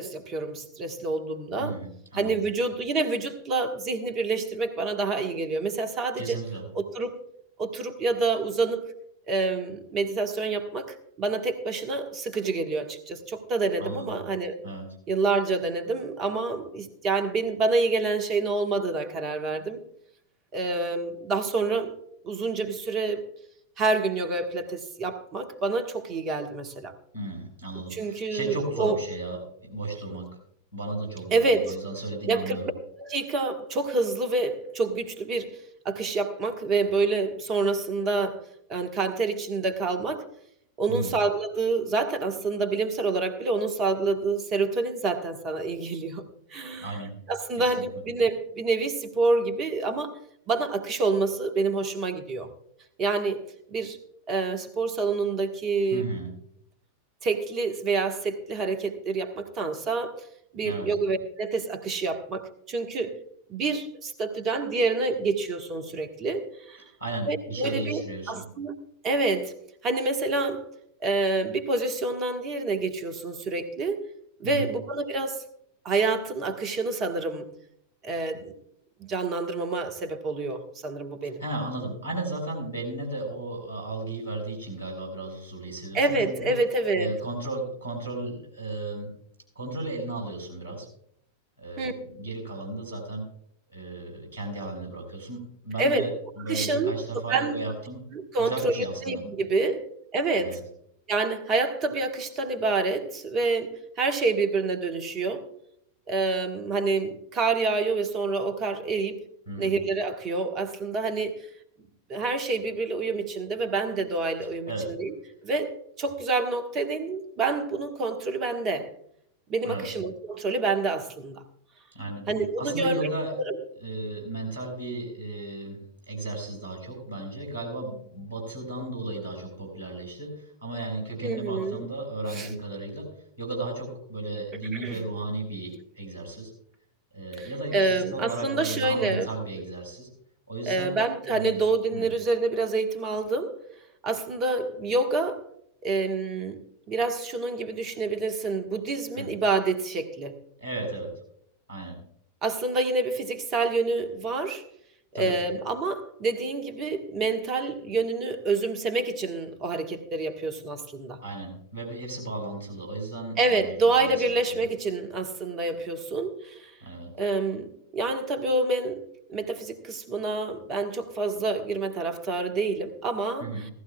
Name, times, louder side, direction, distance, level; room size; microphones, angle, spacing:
voice 1, 0.0-1.8 2.1-6.4 6.7-7.2 7.6-8.9 9.3-14.6 15.1-19.8 20.5-21.9 22.2-23.2 23.8-26.9 27.9-29.0 31.3-31.8 32.3-32.6 33.0-35.5 35.8-38.4 38.7-40.3 40.8-46.2 46.5-46.9 47.3-50.1 50.5-52.5 53.0-53.4 53.7-54.0 54.3-56.1 57.2-60.2 60.5-63.2 63.5-66.8 67.3-68.0 68.3-68.7 69.0-69.5 69.8-70.6 71.0-74.0 74.4-75.4 75.8-77.5 78.0-78.5 79.0-81.4 85.9-87.1 91.8-91.9 95.8-96.1 96.5-96.9 97.3-97.6 98.1-99.9 100.1-100.6 101.1-105.4 106.1-109.2 109.6-111.4 112.1-115.1 115.4-118.9 119.5-121.4 122.3-123.0 123.4-123.5 131.2-131.9 132.3-132.5 134.7-135.0 137.4-139.3 140.7-143.6 144.0-145.4 145.8-146.6 146.9-150.4 152.4-154.6 155.1-161.2 163.4-166.7 167.1-173.5, right 3 dB, 30° right, 1.4 m, -27 dB
voice 2, 1.6-2.5 6.2-6.6 13.8-14.2 14.6-14.9 27.1-30.3 30.7-32.7 40.9-41.2 46.8-47.2 47.6-47.8 55.9-56.3 60.6-60.9 67.0-68.4 74.4-74.7 81.2-86.6 86.9-89.1 89.6-90.9 91.6-93.3 93.7-96.1 96.4-98.0 98.4-99.2 100.4-100.6 109.5-109.8 114.7-114.9 119.6-119.9 121.9-122.3 122.6-123.3 123.8-133.1 133.4-136.5 137.1-140.1 140.5-141.0 141.3-141.6 141.9-142.1 149.1-149.3 150.6-151.1 151.7-152.0 155.1-155.4 161.2-164.1 164.5-164.6 166.8-167.1 173.4-173.7, right 2 dB, 85° left, 5.7 m, -34 dB
16.5 x 14.5 x 2.3 m
figure-of-eight pair, 90°, 0 cm